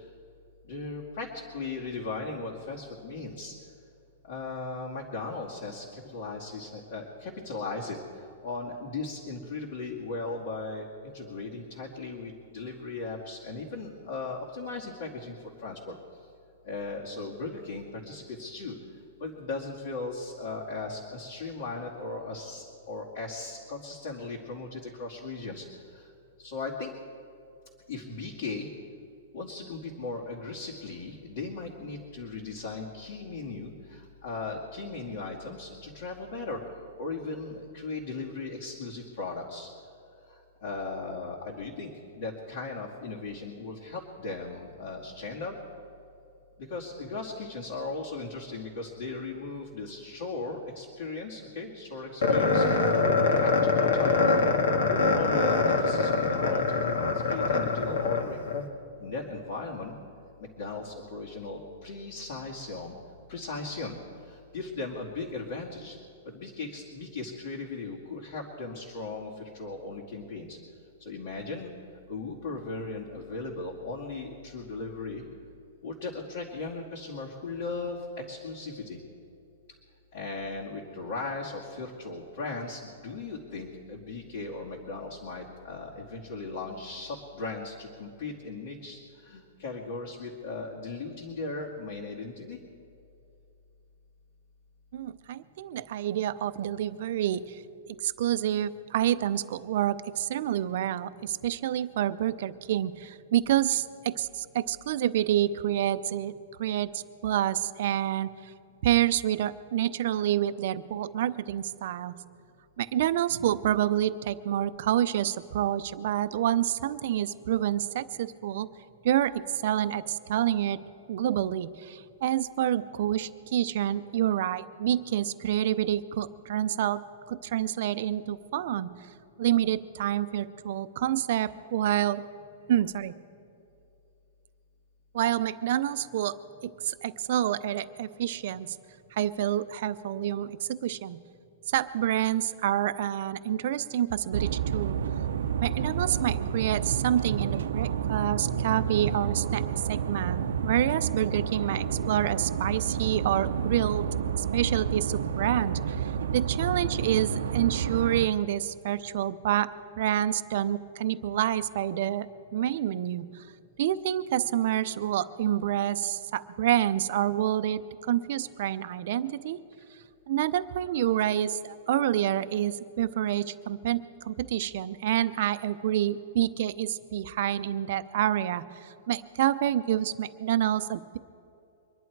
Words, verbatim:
They're practically redefining what fast food means. Uh, McDonald's has capitalized, uh, capitalized on this incredibly well by integrating tightly with delivery apps and even uh, optimizing packaging for transport. Uh, so Burger King participates too, but it doesn't feel uh, as, as streamlined or as or as consistently promoted across regions. So I think if B K wants to compete more aggressively, they might need to redesign key menu, uh, key menu items to travel better, or even create delivery exclusive products. Uh, do you think that kind of innovation would help them uh, stand out? Because ghost kitchens are also interesting because they remove the store experience, okay, store experience, practical time, and all the emphasis on quality, speed, and digital ordering. In that environment, McDonald's operational precision, precision gives them a big advantage, but B K's, B K's creativity could help them strong virtual-only campaigns. So imagine a Uber variant available only through delivery. Would that attract younger customers who love exclusivity? And with the rise of virtual brands, do you think a B K or McDonald's might uh, eventually launch sub-brands to compete in niche categories with uh, diluting their main identity? Hmm, I think the idea of delivery exclusive items could work extremely well, especially for Burger King, because ex- exclusivity creates it creates buzz and pairs with naturally with their bold marketing styles. McDonald's will probably take more cautious approach, but once something is proven successful, they're excellent at scaling it globally. As for Ghost Kitchen, you're right. B K's creativity could translate could translate into fun, limited time virtual concept, while hmm, sorry, while McDonald's will ex- excel at efficiency, high, val- high volume execution. Sub brands are an interesting possibility too. McDonald's might create something in the breakfast, coffee, or snack segment, whereas Burger King might explore a spicy or grilled specialty soup brand. The challenge is ensuring these virtual ba- brands don't cannibalize by the main menu. Do you think customers will embrace sub-brands or will they confuse brand identity? Another point you raised earlier is beverage compe- competition, and I agree B K is behind in that area. McCafe gives McDonald's a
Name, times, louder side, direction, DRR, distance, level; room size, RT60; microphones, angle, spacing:
voice 1, 0.7-3.5 4.3-8.0 8.4-10.9 11.1-15.4 15.6-15.9 16.7-18.7 19.2-25.6 26.4-26.9 27.9-28.7 29.3-36.6 37.0-39.7 40.6-45.5 46.7-53.1 53.4-54.4 54.9-56.8 57.3-58.5 59.0-60.0 60.6-62.9 63.3-64.0 64.5-66.0 66.3-70.6 71.0-71.7 72.1-75.2 75.8-78.0 78.3-79.0 80.1-89.0 89.3-92.6 171.0-171.1, left 3 dB, 50° left, -4 dB, 2.2 m, -37 dB
sound 1, 52.2-58.6, left 4 dB, 70° left, 1.9 m, -24 dB
voice 2, 94.9-97.6 98.0-106.3 106.6-108.5 108.8-112.1 112.8-118.7 119.0-120.8 121.1-127.0 127.3-129.0 129.4-132.2 132.7-133.1 135.1-138.8 139.1-141.2 141.7-145.0 145.6-154.1 154.5-159.7 160.0-162.3 162.5-163.4 163.8-169.6 170.3-181.2, right 11 dB, 50° right, 13 dB, 0.5 m, -28 dB
sound 2, 144.3-158.3, right 7 dB, 90° right, 0.6 m, -30 dB
24.5 x 11.0 x 4.7 m, 2.6 s
hypercardioid pair, 170°, 0 cm